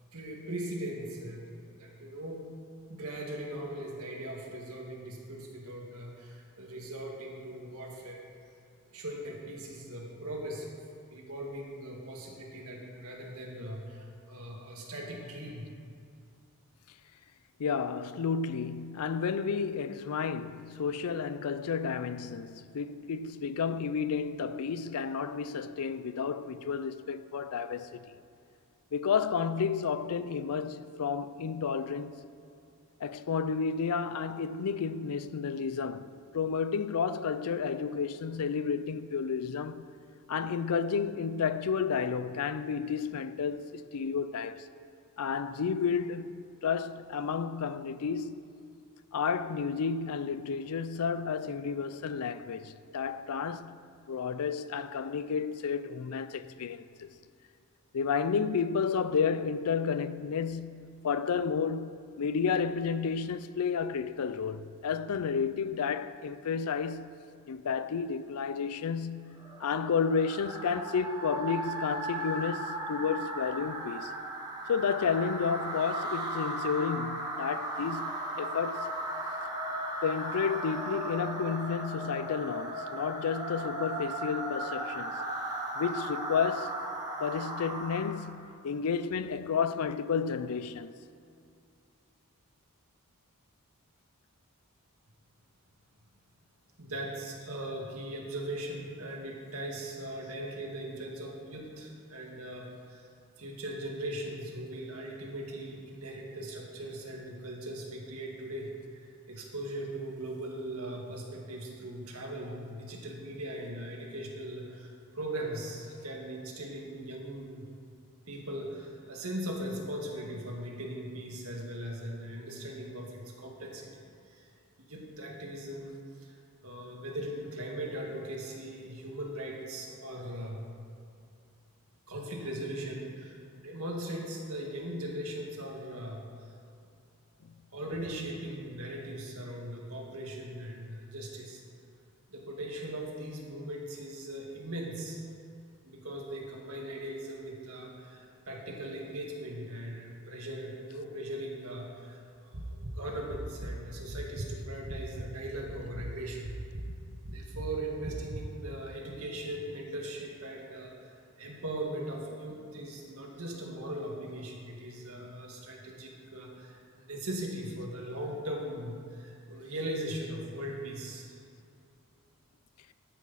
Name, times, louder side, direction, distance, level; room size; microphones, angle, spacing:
voice 1, 0.1-2.4 2.9-8.2 8.8-10.7 11.1-15.7 96.8-103.1 103.4-117.7 118.3-124.0 124.3-124.5 124.8-126.4 126.6-130.6 132.1-136.5 137.7-141.6 142.3-145.3 145.8-156.5 157.3-171.4, right 1 dB, 75° right, 1.9 m, -39 dB
voice 2, 17.6-28.1 28.9-32.2 33.0-36.1 36.3-39.8 40.3-44.7 45.2-48.4 49.1-53.8 54.1-57.1 57.9-67.2 67.5-74.1 74.7-79.0 80.0-85.2 85.8-86.8 87.2-90.9 137.4-137.5 152.5-152.7 157.0-157.2, left 6 dB, 85° left, 0.4 m, -31 dB
sound 1, 69.4-88.3, right 1 dB, 20° right, 1.2 m, -36 dB
sound 2, 152.5-152.9 153.3-153.7 154.1-155.3 155.7-156.1 156.4-156.9 157.2-157.7 158.0-158.4, right 1 dB, 60° right, 1.3 m, -39 dB
12.0 x 9.6 x 4.1 m
head